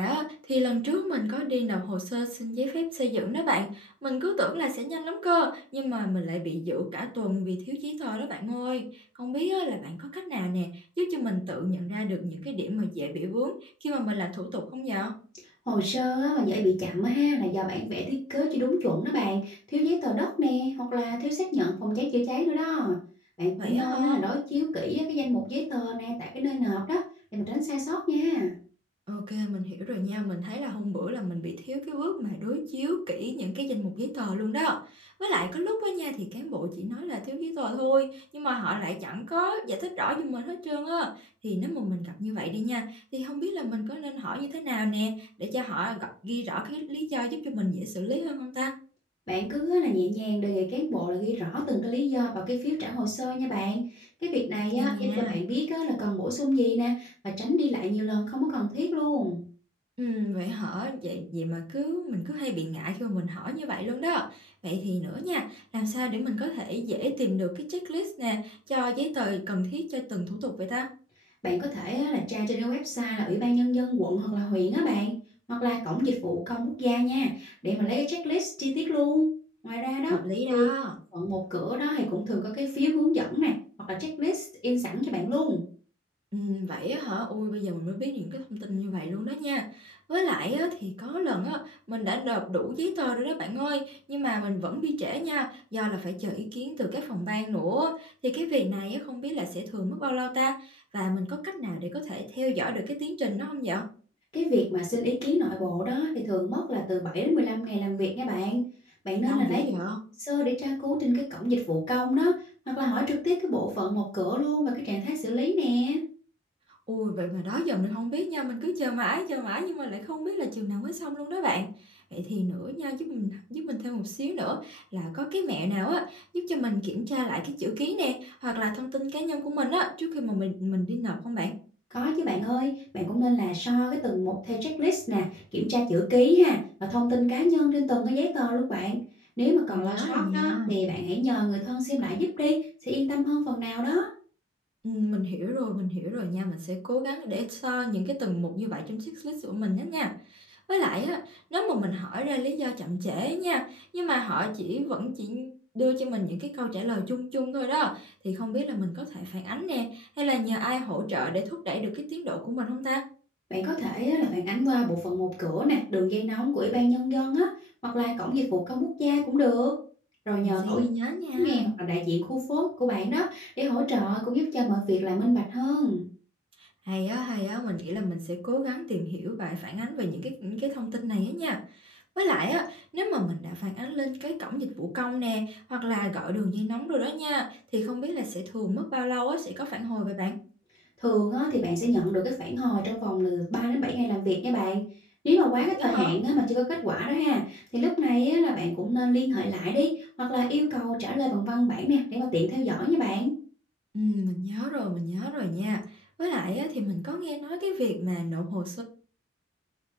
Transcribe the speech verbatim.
À, thì lần trước mình có đi nộp hồ sơ xin giấy phép xây dựng đó bạn. Mình cứ tưởng là sẽ nhanh lắm cơ, nhưng mà mình lại bị giữ cả tuần vì thiếu giấy tờ đó bạn ơi. Không biết á, là bạn có cách nào nè giúp cho mình tự nhận ra được những cái điểm mà dễ bị vướng khi mà mình làm thủ tục không vậy? Hồ sơ á, mà dễ bị chậm á ha là do bản vẽ thiết kế chưa đúng chuẩn đó bạn, thiếu giấy tờ đất nè, hoặc là thiếu xác nhận phòng cháy chữa cháy nữa đó. Bạn cũng Vậy á nên á, là hả? đối chiếu kỹ á, cái danh mục giấy tờ nè tại cái nơi nộp đó để mà tránh sai sót nha. OK, mình hiểu rồi nha. Mình thấy là hôm bữa là mình bị thiếu cái bước mà đối chiếu kỹ những cái danh mục giấy tờ luôn đó. Với lại có lúc á nha thì cán bộ chỉ nói là thiếu giấy tờ thôi, nhưng mà họ lại chẳng có giải thích rõ giùm mình hết trơn á. Thì nếu mà mình gặp như vậy đi nha, thì không biết là mình có nên hỏi như thế nào nè, để cho họ gặp ghi rõ cái lý do giúp cho mình dễ xử lý hơn không ta? Bạn cứ á, là nhẹ nhàng đề nghị cán bộ là ghi rõ từng cái lý do vào cái phiếu trả hồ sơ nha bạn. Cái việc OK này á, giúp cho nha. bạn biết á, là cần bổ sung gì nè và tránh đi lại nhiều lần không có cần thiết luôn. Ừm, vậy hả? Vậy vậy mà cứ mình cứ hay bị ngại khi mà mình hỏi như vậy luôn đó. Vậy thì nữa nha, làm sao để mình có thể dễ tìm được cái checklist nè, cho giấy tờ cần thiết cho từng thủ tục vậy ta? Bạn có thể á, là tra trên cái website là Ủy ban Nhân dân quận hoặc là huyện á bạn, hoặc là cổng dịch vụ công quốc gia nha, để mà lấy cái checklist chi tiết luôn. Ngoài ra đó, Hợp lý thì đó. quận một cửa đó thì cũng thường có cái phiếu hướng dẫn nè, hoặc là checklist in sẵn cho bạn luôn. Ừm, vậy á hả? Ôi, bây giờ mình mới biết những cái thông tin như vậy luôn đó nha. Với lại á, thì có lần á, mình đã nộp đủ giấy tờ rồi đó bạn ơi, nhưng mà mình vẫn bị trễ nha, do là phải chờ ý kiến từ các phòng ban nữa. Thì cái việc này á, không biết là sẽ thường mất bao lâu ta? Và mình có cách nào để có thể theo dõi được cái tiến trình đó không vậy? Cái việc mà xin ý kiến nội bộ đó thì thường mất là từ bảy đến mười lăm ngày làm việc nha bạn. Bạn nên Lâu là dữ lấy vậy? hồ sơ để tra cứu trên cái cổng dịch vụ công đó, hoặc là hỏi trực tiếp cái bộ phận một cửa luôn và cái trạng thái xử lý nè. Ôi, vậy mà đó giờ mình không biết nha, mình cứ chờ mãi, chờ mãi nhưng mà lại không biết là chừng nào mới xong luôn đó bạn. Vậy thì nữa nha, giúp mình giúp mình thêm một xíu nữa là có cái mẹo nào á, giúp cho mình kiểm tra lại cái chữ ký nè, hoặc là thông tin cá nhân của mình á, trước khi mà mình mình đi nộp không bạn? Có chứ bạn ơi, bạn cũng nên là so cái từng mục theo checklist nè, kiểm tra chữ ký ha và thông tin cá nhân trên từng cái giấy tờ luôn bạn. Nếu mà còn Mình lo nhớ rồi sót đó nha. thì bạn hãy nhờ người thân xem lại giúp đi, sẽ yên tâm hơn phần nào đó. Ừm, mình hiểu rồi, mình hiểu rồi nha, mình sẽ cố gắng để so những cái từng mục như vậy trong checklist của mình đó nha. Với lại á, nếu mà mình hỏi ra lý do chậm trễ nha, nhưng mà họ chỉ vẫn chỉ đưa cho mình những cái câu trả lời chung chung thôi đó, thì không biết là mình có thể phản ánh nè, hay là nhờ ai hỗ trợ để thúc đẩy được cái tiến độ của mình không ta? Bạn có thể á, là phản ánh qua bộ phận một cửa nè, đường dây nóng của Ủy ban Nhân dân á, hoặc là cổng dịch vụ công quốc gia cũng được. Rồi Mình nhờ sẽ tổ ghi nhớ nghe nha. hoặc là đại diện khu phố của bạn đó để hỗ trợ cũng giúp cho mọi việc là minh bạch hơn. Hay á, hay á, mình nghĩ là mình sẽ cố gắng tìm hiểu và phản ánh về những cái những cái thông tin này á nha. Với lại á, nếu mà mình đã phản ánh lên cái cổng dịch vụ công nè, hoặc là gọi đường dây nóng rồi đó nha, thì không biết là sẽ thường mất bao lâu á sẽ có phản hồi về bạn? Thường á, thì bạn sẽ nhận được cái phản hồi trong vòng từ ba đến bảy ngày làm việc nha bạn. Nếu mà quá cái Vậy thời hả? hạn á, mà chưa có kết quả đó ha, thì lúc này á, là bạn cũng nên liên hệ lại đi, hoặc là yêu cầu trả lời bằng văn bản nè, để mà tiện theo dõi nha bạn. Ừm, mình nhớ rồi, mình nhớ rồi nha. Với lại á, thì mình có nghe nói cái việc mà nộp hồ sơ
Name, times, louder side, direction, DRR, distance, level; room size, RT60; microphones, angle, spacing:
voice 1, 0.0-15.1 23.6-24.2 29.1-48.7 54.8-55.4 60.0-70.9 80.1-80.9 86.3-103.8 109.2-110.0 116.9-131.5 139.7-140.8 144.8-155.5 155.7-163.0 170.4-171.7 176.6-181.6 181.8-190.3 195.7-196.1 203.9-205.8 206.2-208.8, equal, 30° right, 1 dB, 1.1 m, -30 dB
voice 2, 15.7-23.0 23.4-27.0 27.3-28.5 49.3-54.9 55.2-57.1 57.4-59.4 71.4-75.1 75.6-79.3 79.6-80.2 80.5-80.6 81.1-83.5 83.9-85.6 104.3-108.6 109.0-109.6 110.3-112.3 112.8-116.0 131.9-136.6 136.9-139.0 139.4-142.6 142.8-144.1 163.5-167.5 167.9-169.7 170.3-170.8 171.3-176.1 191.0-194.8 195.2-199.9 200.2-203.3, left 1 dB, 25° left, -2 dB, 1.2 m, -27 dB
6.5 x 2.5 x 3.3 m, 0.39 s
head